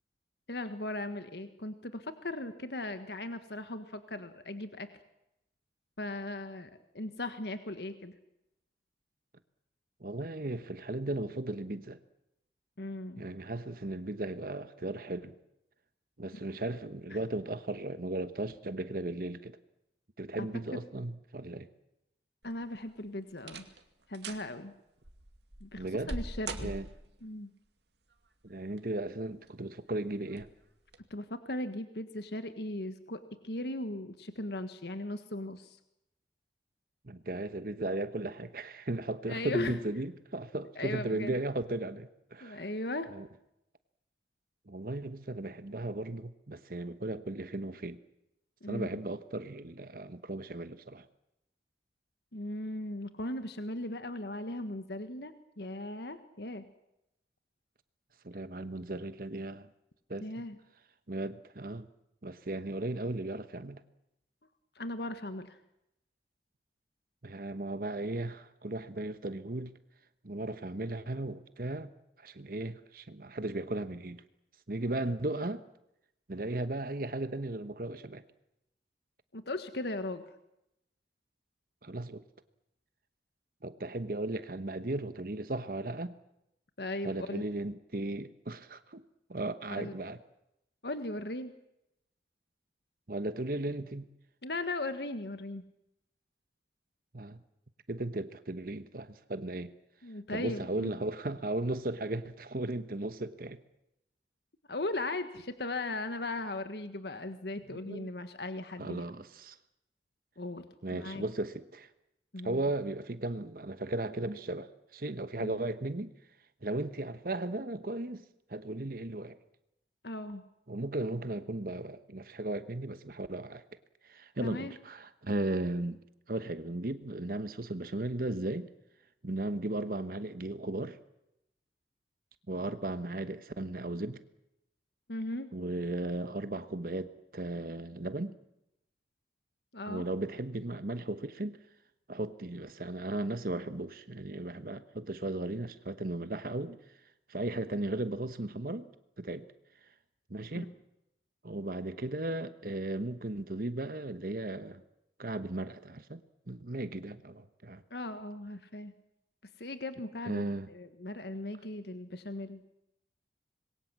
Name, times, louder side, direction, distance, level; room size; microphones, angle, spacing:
voice 1, 0.5-4.9 6.0-8.1 12.8-13.2 17.1-17.2 20.4-20.5 20.7-20.8 22.4-23.6 24.1-24.7 25.6-26.7 27.2-27.5 31.1-35.8 39.3-39.8 40.8-41.4 42.4-43.2 48.6-48.9 52.3-56.6 60.2-60.6 64.7-65.6 79.3-80.2 86.8-87.4 89.7-89.9 90.8-91.5 94.4-95.6 100.0-100.9 104.7-109.1 110.4-110.6 110.9-111.2 112.3-112.6 115.4-115.6 120.0-120.4 124.4-124.7 135.1-135.5 139.7-140.1 157.9-158.9 159.6-162.6, left 2 dB, 70° left, 1.6 m, -38 dB
voice 2, 10.0-12.0 13.2-15.3 16.2-19.6 20.2-21.7 25.8-26.1 26.6-26.9 28.4-30.5 37.0-42.6 43.1-43.3 44.7-48.0 48.7-51.1 58.2-59.7 60.1-60.3 61.1-61.9 62.2-63.8 67.2-69.7 70.2-71.9 72.2-74.2 74.7-75.6 76.3-78.2 81.8-82.2 83.6-86.1 87.0-89.0 89.3-90.2 93.1-94.1 97.1-97.4 97.9-99.7 100.3-103.6 107.7-108.1 108.8-109.6 110.8-111.9 112.4-116.1 116.6-118.2 118.5-119.4 120.7-123.6 124.0-126.0 126.3-128.7 129.2-131.0 132.5-134.2 135.5-137.1 137.3-138.3 139.9-141.6 142.1-146.8 147.3-148.9 149.2-149.5 150.3-150.7 151.4-154.8 155.2-156.2 156.5-157.8 160.2-160.7, right 2 dB, 55° right, 1.1 m, -36 dB
sound 1, 22.4-22.9 23.4-23.8 24.1-24.5 25.0-27.2 28.4-29.0 29.5-29.6 30.3-30.5 30.9-31.0, right 2 dB, 80° right, 2.4 m, -42 dB
26.5 x 22.0 x 7.6 m
head